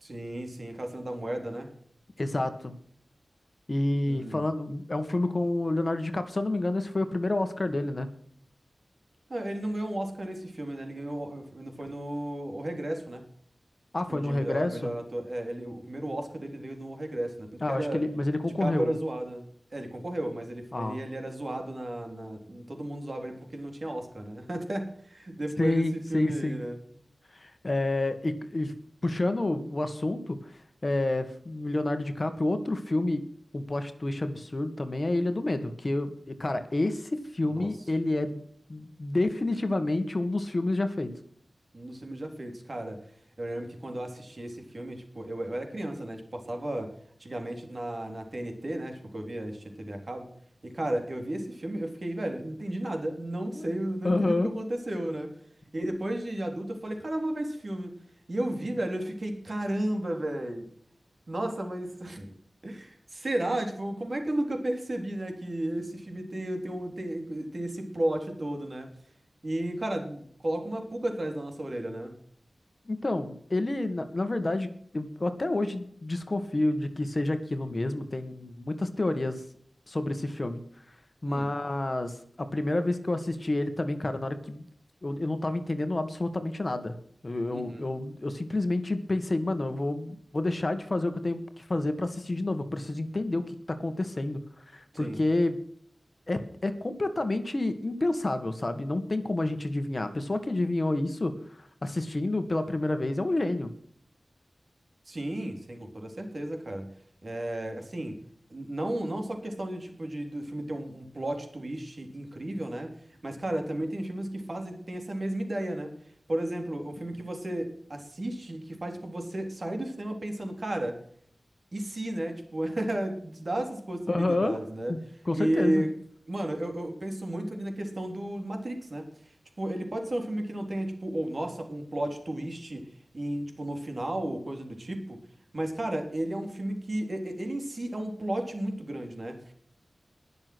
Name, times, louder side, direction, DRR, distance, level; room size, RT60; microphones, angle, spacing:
voice 1, 0.0-1.7 4.1-4.4 9.3-13.2 14.1-18.0 18.4-19.4 19.7-26.8 37.5-37.7 41.7-43.0 43.4-46.9 47.2-50.3 50.6-55.3 55.7-58.0 58.3-60.7 61.3-62.3 62.6-68.9 69.4-72.1 81.2-81.5 87.5-87.9 94.9-95.2 105.1-106.9 107.2-108.2 108.5-112.9 113.2-115.9 116.3-121.0 121.7-124.9 125.4-125.9 126.3-132.9 133.1-135.2 135.5-139.5, right 1 dB, 50° right, 4 dB, 3.5 m, -33 dB
voice 2, 2.2-2.7 3.7-8.1 13.9-14.9 17.6-18.9 20.7-21.0 25.6-26.6 27.3-28.7 29.0-30.5 30.8-33.3 33.5-38.4 38.7-41.1 53.5-53.7 54.0-54.5 72.9-74.7 74.9-79.4 79.9-80.6 81.2-82.2 82.5-84.7 85.0-87.0 87.2-94.4 94.7-95.6 96.3-101.4 101.8-103.7 124.1-124.6 124.9-125.0 125.3-125.9, left 2 dB, 40° left, 8 dB, 1.8 m, -29 dB
21.0 x 7.0 x 6.3 m, 0.62 s
wide cardioid pair, 70°, 0 cm